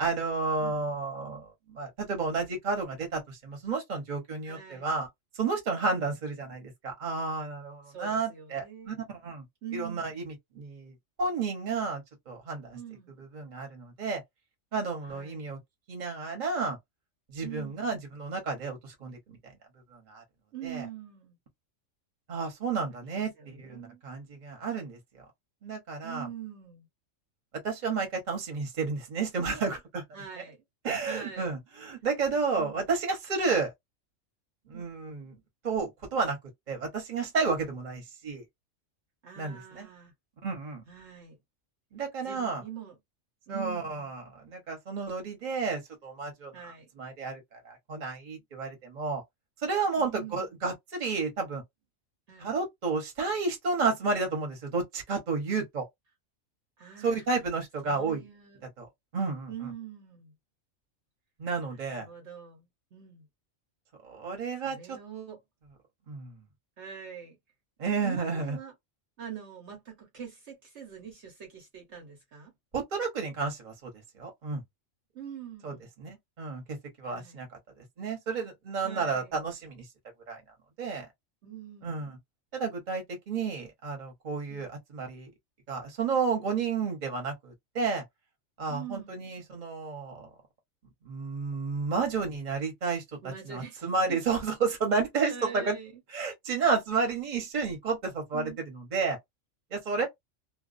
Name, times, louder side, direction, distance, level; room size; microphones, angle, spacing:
voice 1, 0.0-5.1 5.4-9.0 9.2-9.4 9.7-12.8 13.2-14.2 14.7-15.6 15.9-16.8 17.3-19.5 19.9-20.2 20.6-20.9 22.3-25.0 25.6-26.3 27.6-30.0 30.8-33.7 34.7-35.4 35.6-36.4 36.7-38.4 39.4-39.9 40.4-40.8 41.9-42.6 43.5-46.5 47.0-49.2 49.6-51.6 52.4-55.9 57.0-58.2 58.8-58.9 59.1-59.7 61.4-62.1 64.0-65.0 66.1-66.4 67.8-68.6 72.7-73.9 74.2-74.6 75.6-76.6 77.0-77.5 77.8-79.9 80.3-80.4 80.8-81.1 81.8-82.2 82.5-85.3 85.7-88.0 88.6-90.3 91.0-93.0 93.5-95.8 96.1-99.2 99.7-100.1, right 4 dB, 40° right, 1.0 m, -31 dB
voice 2, 4.4-5.0 5.9-6.2 7.8-9.0 9.6-10.1 12.7-13.1 15.1-15.5 17.4-17.8 20.5-21.4 23.0-24.0 26.0-26.9 30.1-30.6 31.1-31.5 32.6-32.8 34.7-34.9 39.2-40.1 40.9-41.4 42.2-43.0 43.5-44.1 46.5-46.9 50.0-50.5 52.3-52.5 56.8-57.2 57.8-58.6 59.5-60.3 61.7-63.3 64.6-65.4 66.8-67.4 68.0-68.7 69.2-72.5 75.1-75.9 77.0-77.4 78.8-79.4 81.4-82.1 88.7-89.2 92.0-92.1 93.2-94.2 95.3-95.9 98.3-98.6 100.0-100.1, right 9 dB, 60° right, 1.1 m, -44 dB
2.3 x 2.2 x 2.5 m
omnidirectional pair, 1.4 m